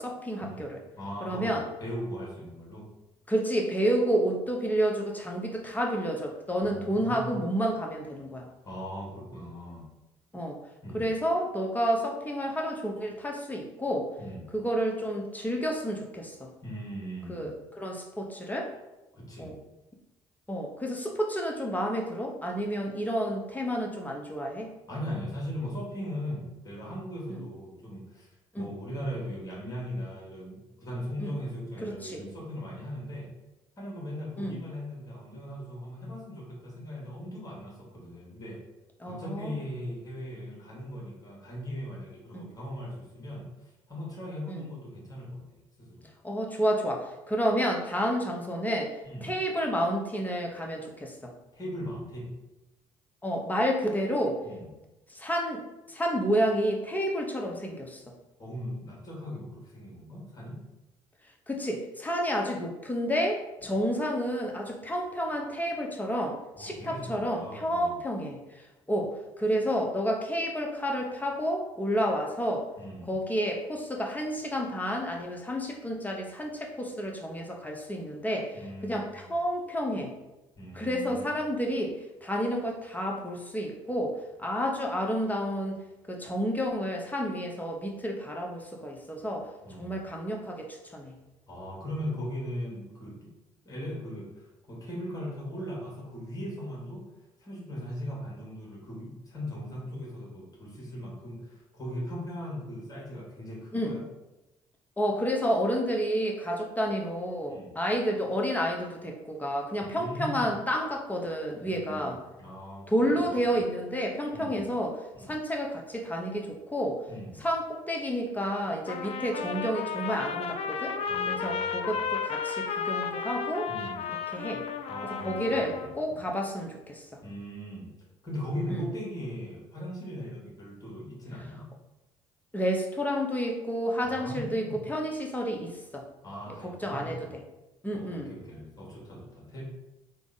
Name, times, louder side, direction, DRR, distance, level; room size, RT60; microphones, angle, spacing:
voice 1, 0.0-0.8 1.2-1.6 3.3-8.5 10.3-10.6 10.9-14.1 14.5-16.5 17.3-17.5 17.8-18.7 19.4-19.5 20.5-24.7 28.5-28.7 31.2-31.3 31.8-32.2 34.4-34.6 39.0-39.6 42.3-42.5 44.5-44.6 46.2-48.9 49.2-51.3 53.2-54.4 55.1-55.6 55.9-58.0 61.5-72.7 73.1-80.1 80.7-85.8 86.1-89.5 89.8-91.1 103.7-104.0 105.0-112.2 112.9-117.0 117.4-120.9 121.3-123.7 124.3-124.6 125.2-127.2 128.7-128.8 132.5-136.0 136.8-137.3 137.8-138.3, equal, 15° left, 0 dB, 0.8 m, -30 dB
voice 2, 1.0-2.9 6.6-7.3 8.6-9.9 10.8-11.1 14.2-14.5 16.6-17.5 19.1-19.5 24.9-28.3 28.6-33.3 33.8-38.6 39.1-43.5 43.9-46.1 49.0-49.4 51.5-52.3 54.4-54.7 58.4-60.6 63.6-63.7 66.6-68.0 72.8-73.2 78.5-79.3 80.6-81.3 89.6-90.1 91.5-93.3 93.6-97.0 97.4-104.0 107.5-107.8 109.8-110.5 111.6-113.6 114.3-114.7 115.1-115.3 117.1-117.4 121.1-122.1 123.7-124.1 124.9-126.3 127.2-127.9 128.2-131.7 134.0-134.8 136.2-137.4 137.9-139.6, equal, 30° left, -4 dB, 1.5 m, -39 dB
Trumpet, 118.9-126.0, left 6 dB, 55° left, 0.4 m, -33 dB
3.5 x 2.0 x 3.9 m, 0.99 s
hypercardioid pair, 55°, 12 cm